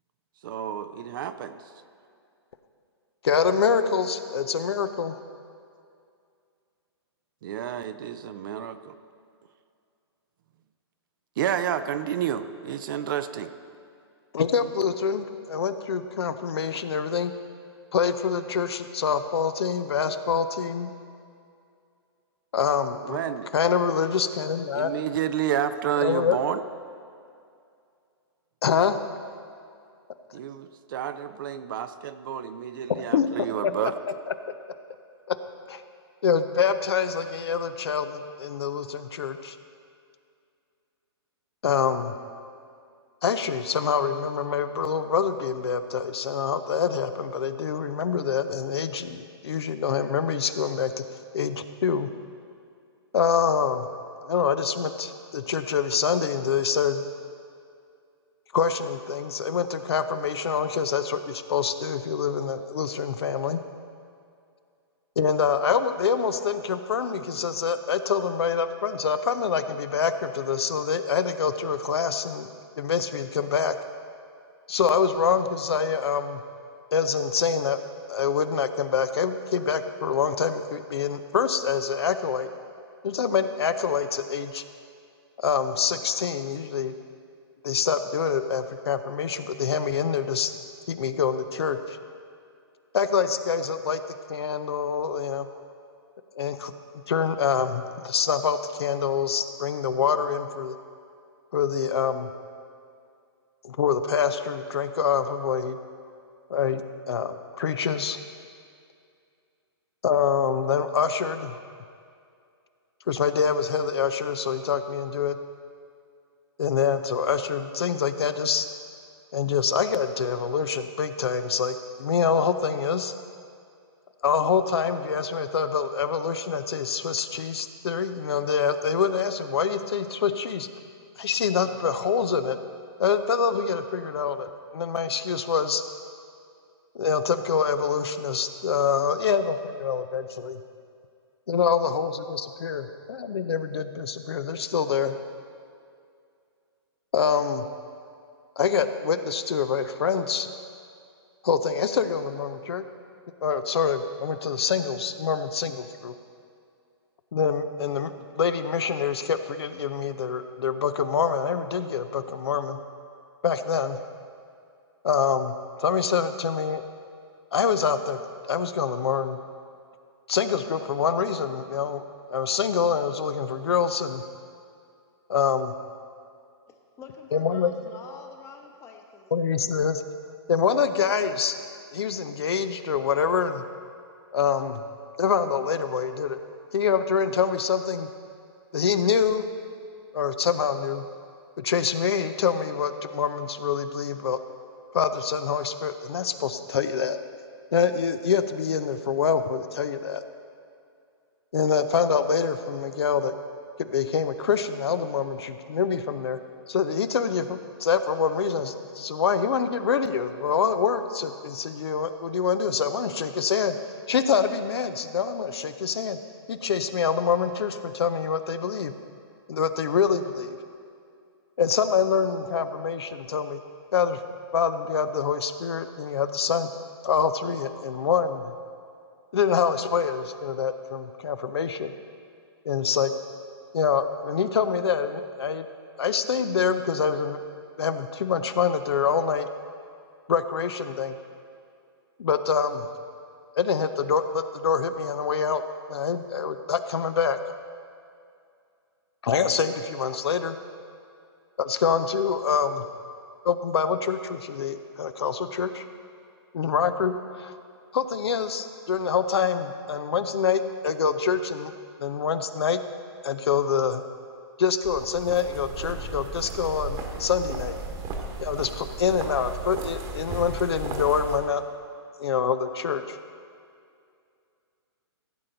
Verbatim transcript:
So it happens. God of miracles. It's a miracle. Yeah, it is a miracle. Yeah, yeah, continue. It's interesting. I got Lutheran. I went through confirmation, everything. Played for the church softball team, basketball team. Um, when? Kind of religious, kind of not. Immediately after you were born? Huh? You started playing basketball immediately after you were born? Yeah, I was baptized like any other child in the Lutheran church. Um, actually, somehow remember my little brother being baptized. I don't know how that happened, but I do remember that. And age, usually don't have memories going back to age two. Um, I don't know. I just went to church every Sunday until they started questioning things. I went through confirmation only because that's what you're supposed to do if you live in the Lutheran family. And uh, I, they almost didn't confirm me because I, I told them right up front, so I'm probably not going to be back after this. So they, I had to go through a class and convince me to come back. So I was wrong because I, um, as in saying that I would not come back. I came back for a long time, being first as an acolyte. There's not many acolytes at age um, sixteen. Usually they stopped doing it after confirmation, but they had me in there just to keep me going to church. Acolytes, guys that light the candle, you know, and turn um, to snuff out the candles, bring the water in for for the um, for the pastor to drink off of what he, what he uh, preaches. Um, then ushered. Of course, my dad was head of the ushers, so he talked me into it. And then so ushered things like that, just and just I got into evolution big time. It's like me, you know, the whole thing is the whole time. If you ask me, what I thought about evolution, I'd say Swiss cheese theory. You know, they they would ask me, why do you say Swiss cheese? I see nothing but holes in it. I bet if we got to figure it out. And then my excuse was, you know, typical evolutionist. Uh, yeah, they'll figure it out eventually. Then all the holes will disappear. Eh, they never did disappear. They're still there. Um, I got witness to it by friends. Whole thing. I started going to the Mormon church. Or sorry, I went to the singles Mormon singles group. The, and the lady missionaries kept forgetting giving me their, their Book of Mormon. I never did get a Book of Mormon back then. Um, somebody said it to me. I was out there. I was going to the Mormon singles group for one reason. You know, I was single and I was looking for girls, and um, looking for and one girls of, in all the wrong places. And one of the guys, he was engaged or whatever. And, um, I found out later why he did it. He came up to her and told me something that he knew, or somehow knew, but chasing me, he told me what Mormons really believe about Father, Son, Holy Spirit. They're not supposed to tell you that. Now, you, you have to be in there for a while before they tell you that. And I found out later from a gal that became a Christian, now the Mormon church knew me from there. So he told you that for one reason. I said, why? He wanted to get rid of you. Well, it worked. So he said, you, what do you want to do? I said, I want to shake his hand. She thought I'd be mad. I said, no, I'm going to shake his hand. He chased me out of the Mormon church for telling me what they believe, what they really believe. And something I learned in confirmation told me, God the Father, God the Holy Spirit, and you have the Son, all three in one. I didn't know how to explain it. I just knew that from confirmation. And it's like, you know, when he told me that, I I stayed there because I was having too much fun at their all-night recreation thing. But um, I didn't hit the door, let the door hit me on the way out. I, I was not coming back. I got saved a few months later. I was going to um, Open Bible Church, which is a Pentecostal church in Rockford. The whole thing is, during the whole time, on Wednesday night, I'd go to church, and then Wednesday night, I'd go to the disco, and Sunday night, I'd go to church, go to disco on Sunday night. You know, just in and out, foot in, one foot in the door, one out, you know, of the church.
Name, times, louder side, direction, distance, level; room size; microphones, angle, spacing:
voice 1, 0.4-1.6 7.4-9.0 11.4-13.5 23.0-23.5 24.7-26.6 30.3-34.0, right 10 dB, 50° right, 0.5 m, -30 dB
voice 2, 3.2-5.2 14.3-17.3 17.9-20.9 22.5-23.2 23.5-24.9 26.0-26.4 28.6-29.0 32.9-33.3 33.6-33.7 35.3-35.4 35.7-35.8 36.2-39.6 41.6-42.1 43.2-51.0 51.3-52.1 53.1-53.9 54.2-57.0 58.5-63.6 65.2-72.5 72.8-73.7 74.7-76.4 76.9-77.8 78.1-82.5 83.0-84.6 85.4-86.9 87.6-90.5 90.9-92.0 92.9-94.0 94.3-95.5 96.4-96.7 97.1-100.7 101.5-102.3 103.6-105.8 106.5-106.8 107.1-108.2 110.0-111.6 113.1-115.4 116.6-118.7 119.3-123.1 124.2-130.7 131.2-132.6 133.0-135.8 136.9-140.6 141.5-145.2 147.1-147.7 148.6-150.5 151.4-152.8 153.4-156.1 157.3-162.8 163.4-164.0 165.0-165.5 165.8-166.8 167.5-168.2 168.4-169.4 170.3-172.0 172.3-174.2 175.3-175.7 177.3-177.7 179.3-180.0 180.5-181.6 181.9-183.6 184.3-184.8 185.2-186.4 186.7-188.1 188.7-189.5 190.1-191.0 191.6-194.4 194.9-197.2 197.7-200.2 201.5-203.3 203.8-206.4 206.7-213.8 214.1-216.2 216.5-218.9 219.5-220.6 221.6-223.6 223.9-224.2 224.5-226.7 227.0-228.5 229.3-231.9 232.6-233.1 233.7-235.7 236.0-237.4 237.8-239.5 240.3-241.1 242.2-242.9 243.6-245.6 245.9-247.4 249.2-250.6 251.6-252.8 253.4-255.9 256.5-257.5 257.9-261.7 262.0-262.8 263.2-264.0 264.6-267.8 268.4-271.6 272.2-273.2, left 7 dB, 70° left, 0.6 m, -25 dB
voice 3, 176.7-179.3, left 6 dB, 20° left, 1.0 m, -45 dB
sound 1, 264.8-271.4, right 3 dB, 25° right, 1.2 m, -35 dB
15.5 x 7.6 x 3.9 m
hypercardioid pair, 125°, 14 cm